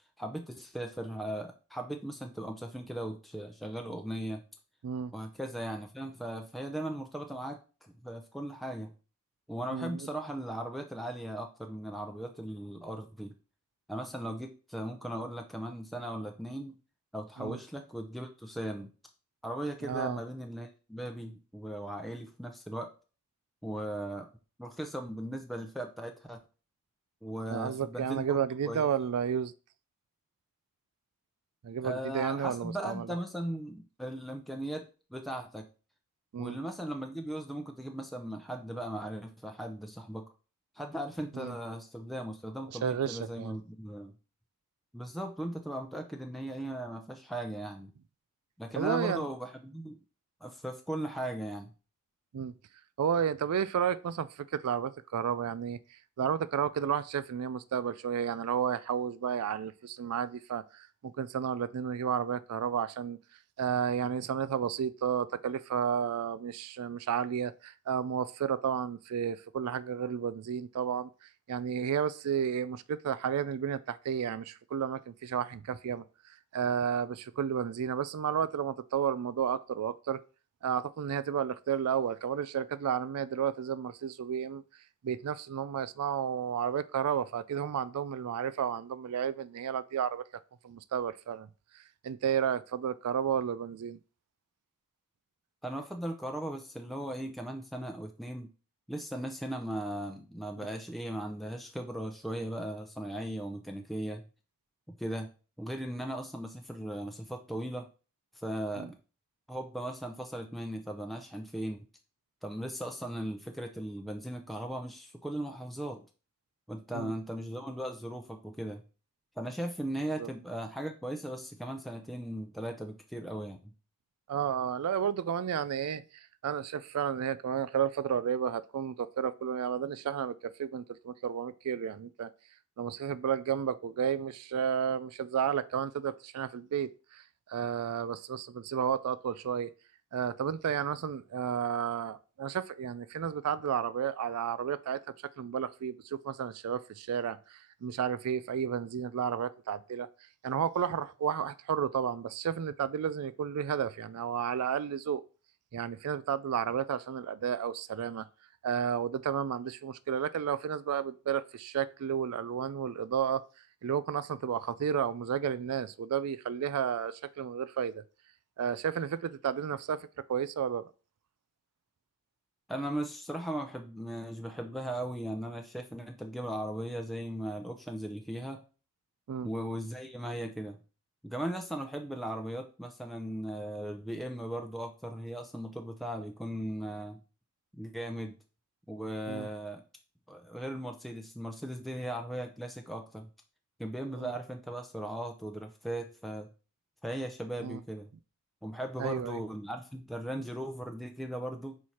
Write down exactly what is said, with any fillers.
حبيت تسافر، ه- حبيت مثلا تبقى مسافرين كده وتشغلوا أغنية، امم. وهكذا يعني فاهم. ف- فهي دايما مرتبطة معاك ف- في كل حاجة. وأنا بحب بالظبط. صراحة العربيات العالية أكتر من العربيات الأرض دي. يعني مثلا لو جيت ممكن أقول لك كمان سنة ولا اتنين، لو امم. تحوش لك وتجيب التوسان، عربية كده ما اه. بين اللي هي بابي و- وعائلي في نفس الوقت، ورخيصة بالنسبة للفئة بتاعتها، وفي قصدك يعني البنزين اجيبها برضه جديدة كويس. ولا يوزد؟ اجيبها جديدة آه على يعني ولا حسب بقى انت مستعملة؟ مثلا الامكانيات بتاعتك. واللي امم. مثلا لما تجيب يوزد ممكن تجيب مثلا من حد بقى معرفة، حد صاحبك، حد عارف انت امم. استخدامه استخدام مش طبيعي كده هيغشك زي ما يعني. بنقول. بالظبط، وانت تبقى متأكد ان هي هي ما فيهاش حاجة يعني. لكن انا والله يعني. برضو بحب في, في كل حاجة يعني. مم. هو يعني طب ايه في رأيك مثلا في فكرة العربيات الكهرباء يعني؟ العربيات الكهرباء كده الواحد شايف ان هي مستقبل شوية، يعني لو هو يحوش بقى على الفلوس اللي معاه دي فممكن سنة ولا اتنين ويجيب عربية كهرباء، عشان آه يعني صيانتها بسيطة، تكاليفها مش مش عالية، آه موفرة طبعا في في كل حاجة غير البنزين طبعا. يعني هي بس مشكلتها حاليا البنية التحتية، يعني مش في كل الأماكن في شواحن كافية، آه مش في كل بنزينة، بس مع الوقت لما تتطور الموضوع أكتر وأكتر اعتقد ان هي تبقى الاختيار الاول. كمان الشركات العالميه دلوقتي زي مرسيدس وبي ام بيتنافسوا ان هم يصنعوا عربيات كهرباء، فاكيد هم عندهم المعرفه وعندهم العلم ان هي لا دي عربيات اللي هتكون في المستقبل فعلا. انت ايه رايك، تفضل الكهرباء ولا البنزين؟ انا بفضل الكهرباء، بس اللي هو ايه كمان سنة او اتنين لسه الناس هنا ما ما بقاش ايه ما عندهاش خبرة شوية بقى صناعية وميكانيكية وكده. وغير ان انا اصلا بسافر مسافات طويلة، مم. فهوب مثلا فصلت مني، طب انا اشحن فين؟ طب لسه اصلا فكرة البنزين الكهرباء مش في كل المحافظات، وانت مم. انت مش ضامن بقى ظروفك وكده. فانا شايف ان هي بالظبط. تبقى حاجة كويسة بس كمان سنتين ثلاثة بالكتير قوي يعني. اه. اه لا برضو كمان يعني ايه، انا شايف فعلا ان هي كمان خلال فتره قريبه هتكون متوفره في كل، يعني بدل الشحنه بتكفيك من ثلاثمائة ل أربعمائة كيلو، يعني انت لو مسافر بلد جنبك وجاي مش آه مش هتزعلك، كمان تقدر تشحنها في البيت. آه بس بس بتسيبها وقت اطول شويه. آه طب انت يعني مثلا آه انا شايف يعني في ناس بتعدل العربيه على العربيه بتاعتها بشكل مبالغ فيه، بتشوف مثلا الشباب في الشارع مش عارف ايه في اي بنزينه تلاقي عربيات متعدله. يعني هو كل واحد واحد حر طبعا، بس شايف ان التعديل لازم يكون له هدف يعني، او على الاقل ذوق. يعني في ناس بتعدل العربيات عشان الاداء او السلامه، آه وده تمام ما عنديش فيه مشكله، لكن لو في ناس بقى بتبالغ في الشكل والالوان والاضاءه اللي ممكن اصلا تبقى خطيره او مزعجه للناس، وده بيخليها شكل من غير فايده. آه شايف ان فكره التعديل نفسها فكره كويسه ولا لا؟ انا مش صراحة ما بحب مش بحبها قوي يعني. انا شايف ان انت تجيب العربية زي ما الاوبشنز اللي فيها و- امم. وزي ما هي كده. وكمان اصلا انا بحب العربيات مثلا آه، البي ام برضو اكتر. هي اصلا الموتور بتاعها بيكون آه، جامد. امم. وغير المرسيدس المرسيدس دي هي عربية كلاسيك اكتر. البي ام بقى عارف انت بقى سرعات ودرافتات ف... فهي شبابي امم. وكده. وبحب ايوه ايوه. برضو عارف انت الرانج روفر دي كده برضو.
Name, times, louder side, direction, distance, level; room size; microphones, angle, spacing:
voice 1, 0.2-4.4 5.1-8.9 9.5-13.3 13.9-16.8 17.1-18.9 19.4-22.9 23.6-24.3 24.6-26.4 27.2-28.9 31.8-35.7 36.4-40.3 40.8-44.1 44.9-47.9 48.6-50.0 50.4-51.7 95.6-98.5 98.9-104.2 104.9-105.3 105.6-107.9 108.4-109.0 109.5-111.9 112.4-116.1 116.7-118.8 119.4-123.6 172.7-178.6 179.4-180.8 181.2-187.2 187.7-188.4 188.9-189.8 190.3-193.3 193.8-196.5 197.0-198.1 198.6-201.8, right 1 dB, ahead, 0.6 m, -38 dB
voice 2, 9.7-10.0 17.4-17.6 19.9-20.2 27.5-29.5 31.6-33.1 36.3-36.6 41.3-41.6 42.8-43.5 48.7-49.3 52.3-52.5 53.0-63.2 63.6-80.2 80.6-84.6 85.0-90.2 90.6-91.5 91.7-94.0 108.8-108.9 116.9-117.1 120.2-120.3 124.3-132.3 132.8-139.7 140.1-145.0 145.4-150.1 150.4-155.2 155.7-158.3 158.6-163.4 163.8-168.0 168.6-170.9 179.3-179.5 189.3-189.5 194.2-194.3 197.6-197.8 199.0-199.4, right 8 dB, 90° right, 0.4 m, -32 dB
4.7 x 4.4 x 5.6 m
head